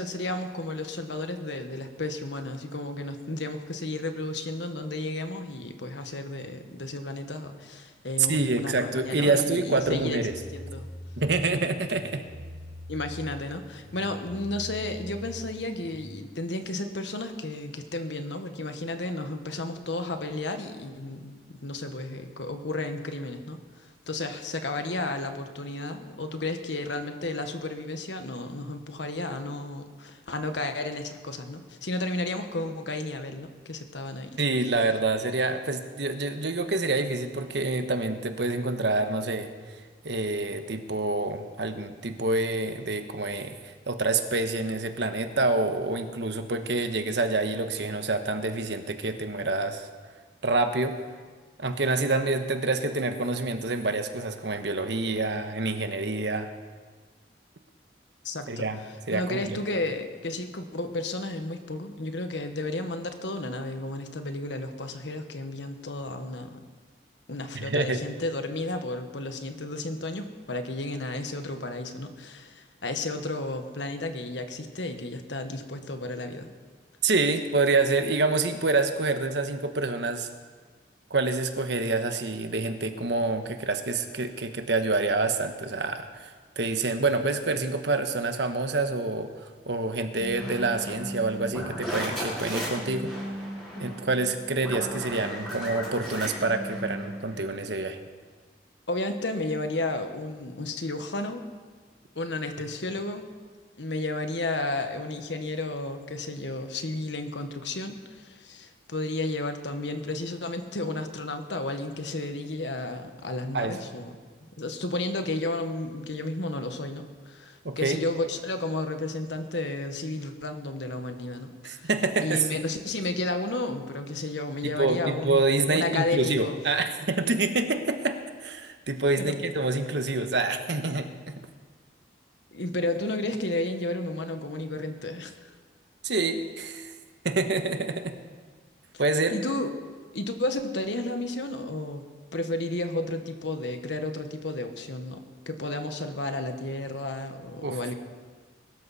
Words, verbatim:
seríamos como los salvadores de, de la especie humana, así como que nos tendríamos que seguir reproduciendo en donde lleguemos y pues hacer de, de ese planeta eh, Sí, una exacto. colonia, ¿no? Irías tú y Y, y cuatro seguir mujeres. existiendo. Imagínate, ¿no? Bueno, no sé, yo pensaría que tendrían que ser personas que, que estén bien, ¿no? Porque imagínate, nos empezamos todos a pelear y, no sé, pues eh, co- ocurren crímenes, ¿no? Entonces se acabaría la oportunidad. ¿O tú crees que realmente la supervivencia no- nos empujaría a no, a no caer en esas cosas, ¿no? Si no terminaríamos como Caín y Abel, ¿no? Que se estaban ahí. Sí, la verdad sería, pues yo, yo- yo digo que sería difícil porque también te puedes encontrar, no sé, eh, tipo, algún tipo de, de como de otra especie en ese planeta o, o incluso puede que llegues allá y el oxígeno sea tan deficiente que te mueras rápido. Aunque aún así también tendrías que tener conocimientos en varias cosas como en biología, en ingeniería. Exacto. Sería, sería Bueno, ¿crees tú complejo. que, que cinco po- personas es muy poco? Yo creo que deberían mandar toda una nave, como en esta película de los pasajeros que envían toda una, una flota de gente dormida por, por los siguientes doscientos años para que lleguen a ese otro paraíso, ¿no? A ese otro planeta que ya existe y que ya está dispuesto para la vida. Sí, podría ser. Digamos, si pudieras escoger de esas cinco personas, ¿cuáles escogerías así de gente como que creas que, es- que, que- que te ayudaría bastante? O sea, te dicen, bueno, puedes escoger cinco personas famosas o, o gente de la ciencia o algo así que te pueden, que pueden ir contigo. En- ¿Cuáles creerías que serían como oportunas para que fueran contigo en ese viaje? Obviamente me llevaría un, un cirujano, un anestesiólogo, me llevaría un ingeniero, qué sé yo, civil en construcción. Podría llevar también precisamente un astronauta o alguien que se dedique a, a las Ah, es. naves, o- suponiendo que yo, que yo mismo no lo soy, ¿no? Ok. Que si yo voy solo como representante civil random de la humanidad, ¿no? Y me- no sé si me queda uno, pero qué sé yo, me Tipo, llevaría tipo un, un Disney inclusivo. académico. Ah, tipo Disney que somos inclusivos. Ah. Y- Pero tú no crees que deberían llevar un humano común y corriente. Sí. Puede ¿Y ser. tú, ¿y tú aceptarías la misión o preferirías otro tipo de, crear otro tipo de opción, ¿no? Que podamos salvar a la Tierra o, o Uf. algo.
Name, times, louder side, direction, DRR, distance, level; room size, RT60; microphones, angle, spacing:
voice 1, 0.0-10.2 10.5-10.9 12.9-34.4 58.2-58.7 59.1-66.6 67.3-76.5 98.9-101.4 102.1-103.3 103.8-114.1 114.6-121.9 122.2-126.6 127.2-127.3 129.2-129.3 132.5-135.3 139.3-139.8 140.1-142.1 142.3-145.2 145.5-148.0, left 2 dB, 80° left, 7 dB, 1.4 m, -32 dB
voice 2, 8.3-10.3 11.2-12.2 34.4-39.5 40.0-43.5 43.9-49.9 50.4-51.0 51.6-56.5 58.5-58.8 59.1-59.6 67.5-68.1 77.0-80.3 81.1-86.3 86.6-93.1 93.8-98.0 102.6-102.7 113.5-113.8 117.6-118.0 121.6-122.6 124.6-131.3 136.0-136.9 137.2-138.1 139.0-139.4 147.6-147.8, right 3 dB, 75° right, 8 dB, 1.2 m, -27 dB
sound 1, 8.3-9.3 9.7-11.4 11.8-13.5 13.7-16.1, left 1 dB, 90° right, 6.0 m, -43 dB
sound 2, 90.2-97.5, equal, ahead, 6.4 m, -35 dB
22.0 x 13.0 x 4.3 m, 1.5 s
head